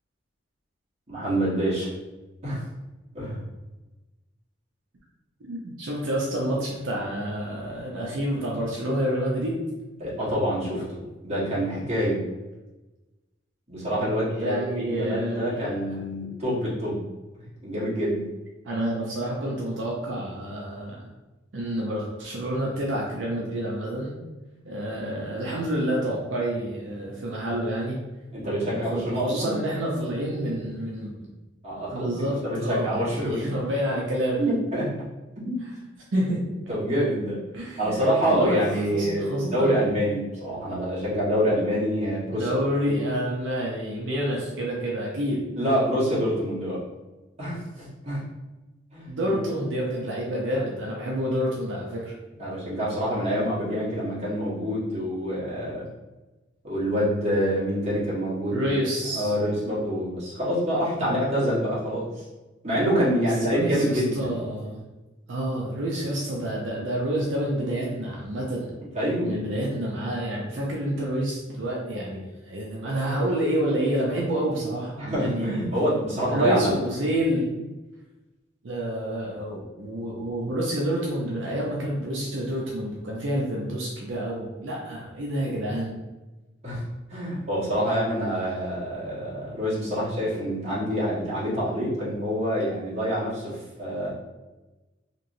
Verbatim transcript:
محمد باشا. شفت يا اسطى الماتش بتاع الاخير بتاع برشلونة وريال مدريد؟ اه طبعا شفته، ده كان حكايه. بصراحه الواد يمين يعني يامال ده آه، كان توب التوب، كان جامد جدا. انا انا بصراحة كنت متوقع آه، ان برشلونة تدعك ريال مدريد عامة. آه، الحمد لله توقعي آه، في محله يعني. انت بتشجع وخ- برشلونه وخصوصا اصلا؟ ان احنا طالعين من من اه خلاص يبقى انت بالظبط بتشجع اه يعني برشلونه. باين على كلامي. طب جامد ده. انا بصراحه اه يعني خص- دوري خصوصا الماني، بصراحه انا بشجع دوري الماني، بروسيا دوري دورتموند. الماني ميونخ كده كده اكيد. لا بروسيا دورتموند بقى. دورتموند يا ابن اللعيبه جامد، انا بحب دورتموند على فكره. انا بشجعها بصراحه من ايام ما بيانج لما كان موجود و... والواد مين تاني كان موجود. رويس. اه رئيس برضو، بس خلاص بقى راحت عليه، اعتزل بقى خلاص. مع انه كان يعني بس لعيب رويس يا جامد اسطى، جدا. اه رويس يا اسطى، ده ده ده رويس ده من بداياتنا عامه. ايوه. من بداياتنا معاه يعني، فاكر انت رويس دلوقتي يعني. انا هقول ايه ولا ايه، انا بحبه قوي بصراحه يعني. هو بصراحه ضيع رويس نفسه. واوزيل. لا- و- وبروسيا دورتموند من ايام ما كانت بروسيا دورتموند وكان فيها ليفاندوسكي بقى و... لا ايه ده يا جدعان. هو بصراحة يعني أنا رويس بصراحة شايف إن عندي عليه تعليق إن هو يعني ضيع نفسه في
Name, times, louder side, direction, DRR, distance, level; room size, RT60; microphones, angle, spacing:
voice 1, 1.1-1.9 2.4-2.6 3.1-3.4 10.0-12.2 13.7-17.1 17.6-18.3 28.3-29.5 31.6-33.5 34.4-34.9 35.4-35.7 36.7-37.4 37.8-42.5 42.9-43.0 45.6-46.8 47.4-48.2 48.9-49.1 52.4-55.9 56.6-58.7 59.1-62.2 62.6-64.3 68.9-69.3 75.0-76.7 86.6-86.8 87.1-94.1, equal, 35° right, -9 dB, 1.3 m, -26 dB
voice 2, 5.5-9.6 14.3-15.8 18.6-21.1 21.5-24.1 24.6-28.0 28.7-31.1 31.9-34.5 36.1-36.4 37.5-38.0 38.3-38.6 38.9-39.8 42.3-45.4 49.1-52.1 58.5-59.3 63.4-64.8 65.3-68.7 69.2-75.6 76.3-77.5 78.6-85.9, right 1 dB, 80° right, -3 dB, 0.6 m, -28 dB
2.9 x 2.9 x 2.7 m, 1.1 s
head